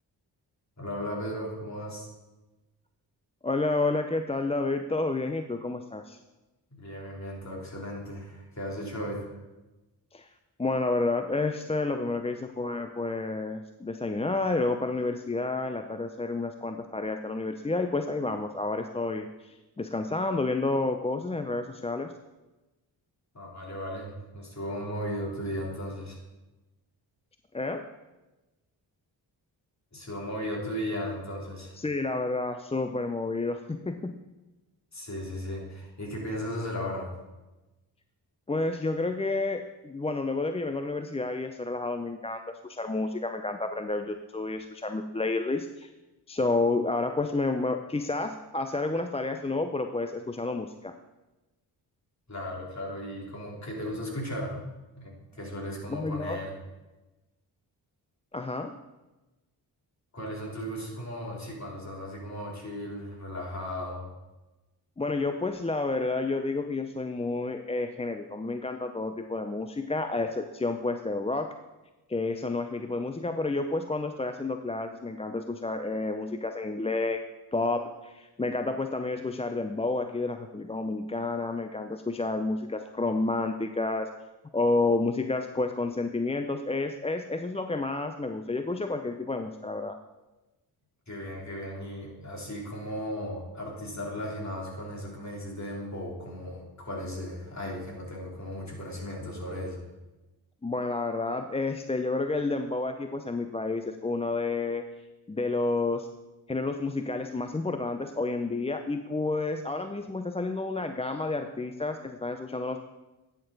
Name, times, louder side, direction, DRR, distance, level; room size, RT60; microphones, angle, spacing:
voice 1, 0.8-2.1 6.7-9.2 23.3-26.2 29.9-31.7 34.9-37.1 52.3-54.6 55.0-56.5 60.1-64.1 91.1-99.8, equal, 35° left, -3 dB, 3.7 m, -36 dB
voice 2, 3.4-6.2 10.1-10.3 10.6-22.1 27.5-27.8 31.8-34.1 38.5-45.9 46.3-50.9 55.9-56.4 58.3-58.7 65.0-71.5 72.1-77.2 77.5-84.1 84.5-90.0 100.6-104.8 105.3-106.1 106.5-112.8, left 3 dB, 15° left, 7 dB, 0.5 m, -30 dB
10.5 x 6.8 x 4.0 m, 1.1 s
supercardioid pair, 40°, 46 cm